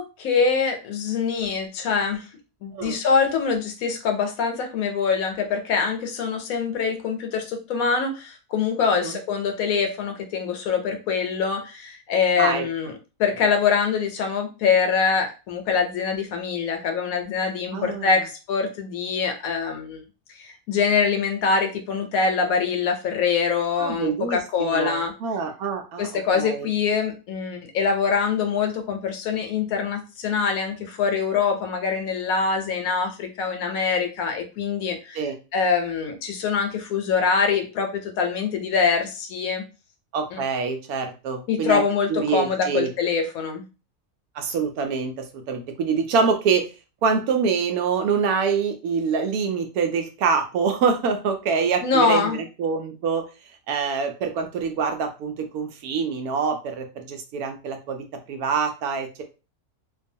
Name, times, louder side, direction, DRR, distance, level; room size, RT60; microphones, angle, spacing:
voice 1, 0.0-2.3 2.6-12.9 13.2-20.0 20.4-25.1 26.0-35.2 35.5-39.6 40.3-40.4 41.5-43.6 51.8-52.4, left 5 dB, 75° left, 4 dB, 1.0 m, -24 dB
voice 2, 17.7-18.1 23.8-26.7 35.1-35.4 40.1-41.8 42.1-42.9 44.3-46.6 47.0-53.3 53.7-59.2, right 5 dB, 85° right, 5 dB, 1.1 m, -25 dB
2.6 x 2.3 x 2.6 m, 0.31 s
omnidirectional pair, 1.6 m